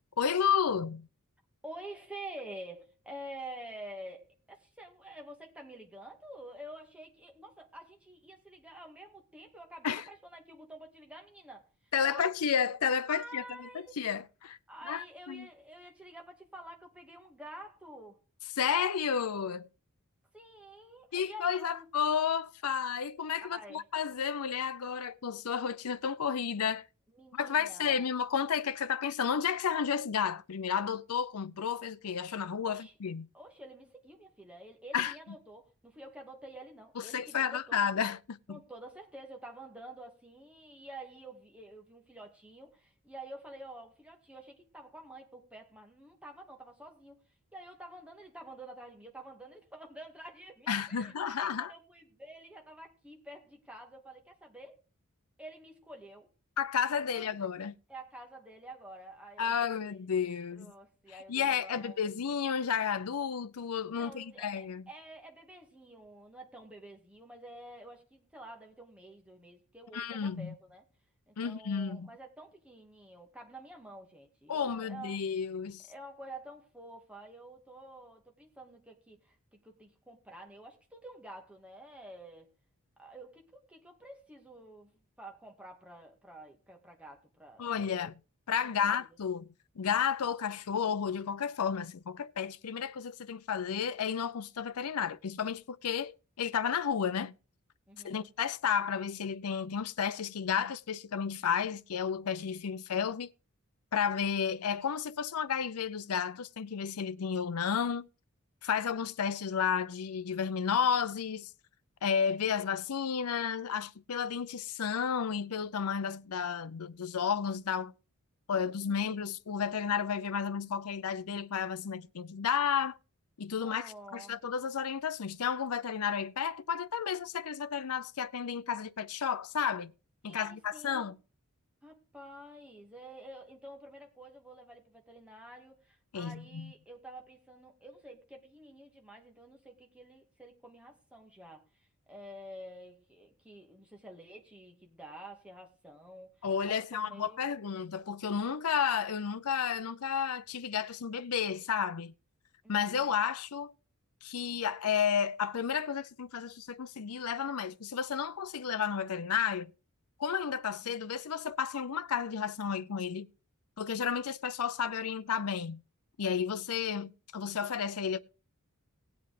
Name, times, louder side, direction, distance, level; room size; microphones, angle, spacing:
voice 1, 0.2-1.1 9.8-10.0 11.9-13.7 14.0-14.6 14.9-15.5 18.6-19.7 21.1-26.9 27.3-33.3 34.9-35.1 37.0-38.6 50.7-51.7 56.6-57.7 59.4-60.7 61.3-64.8 69.9-70.5 71.4-72.1 74.5-75.8 87.6-88.1 88.5-89.5 89.8-97.3 98.0-103.3 103.9-108.1 108.6-111.5 112.0-117.9 118.5-123.0 123.4-129.9 130.2-131.2 136.1-136.7 146.4-152.1 152.7-153.7 154.2-159.7 160.2-163.3 163.8-165.8 166.2-168.2, left 7 dB, 85° left, 0.6 m, -32 dB
voice 2, 1.6-11.7 12.1-12.2 13.1-14.0 14.7-18.2 20.3-21.9 23.5-23.9 27.1-28.1 32.6-32.9 33.3-37.8 38.5-47.2 47.5-54.8 55.4-56.3 56.8-57.3 57.9-60.0 60.5-62.0 63.9-70.8 71.3-75.2 75.9-82.5 83.0-84.9 85.2-88.1 88.6-89.1 97.9-98.3 118.5-119.3 123.6-124.4 130.2-131.1 131.8-146.3 146.6-147.5 152.6-153.1 160.8-161.0, right 1 dB, 5° right, 2.3 m, -49 dB
18.5 x 7.8 x 5.0 m
head